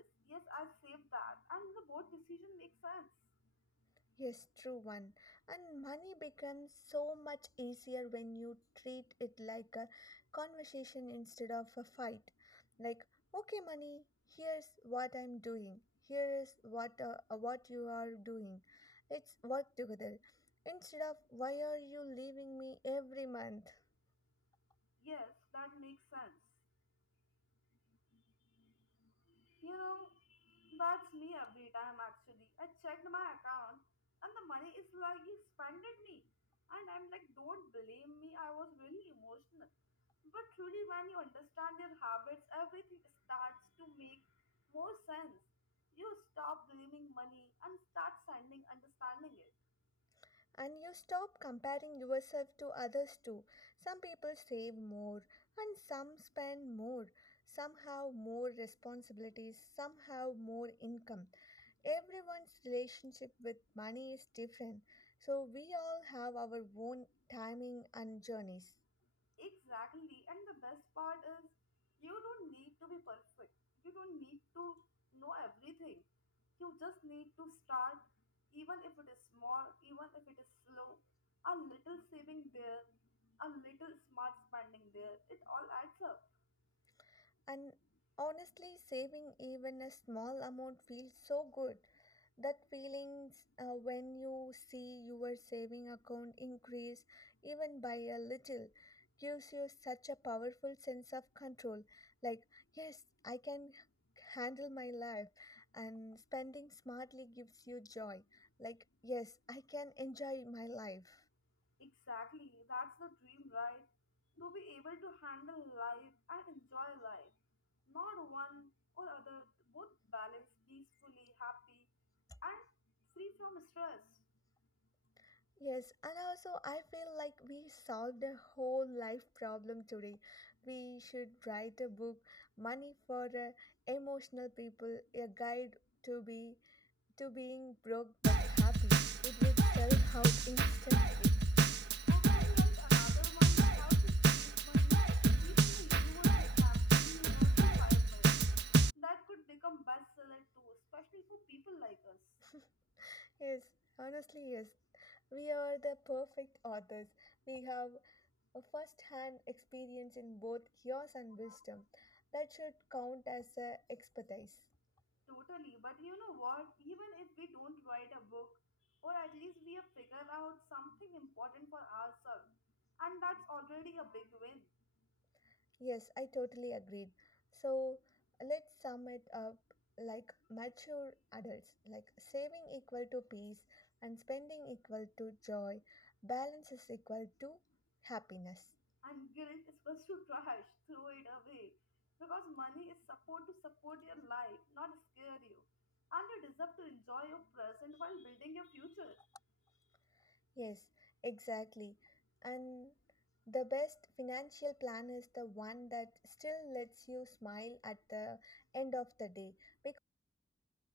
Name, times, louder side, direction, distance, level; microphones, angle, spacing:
voice 1, 0.0-3.1 25.0-26.4 28.1-28.2 28.6-28.7 29.0-33.8 34.2-36.2 36.7-39.7 40.3-43.0 43.3-44.2 44.7-45.4 46.0-49.5 69.4-71.5 72.0-73.5 73.8-74.8 75.1-76.0 76.6-78.1 78.5-81.0 81.4-83.0 83.4-86.3 111.8-113.9 114.4-117.3 117.9-118.7 119.0-121.8 122.4-122.7 123.2-124.2 142.1-145.0 145.4-148.4 149.0-152.2 161.4-161.6 165.3-168.6 169.0-172.5 173.0-174.7 189.0-191.8 192.2-195.6 196.1-199.3, left 4 dB, 75° left, 3.0 m, -47 dB
voice 2, 4.2-13.0 13.3-14.1 14.3-15.8 16.1-20.2 20.6-23.8 50.6-68.7 87.1-87.8 88.2-103.8 104.2-111.2 125.2-135.8 136.0-136.8 137.2-141.4 152.4-152.7 153.0-153.7 154.0-158.2 158.5-164.5 175.8-177.1 177.5-178.0 178.4-179.6 180.0-187.6 188.0-188.6 200.6-202.1 202.4-202.9 203.5-210.0, left 1 dB, 20° left, 8.0 m, -45 dB
Drum kit, 138.2-148.9, right 2 dB, 60° right, 1.4 m, -30 dB
head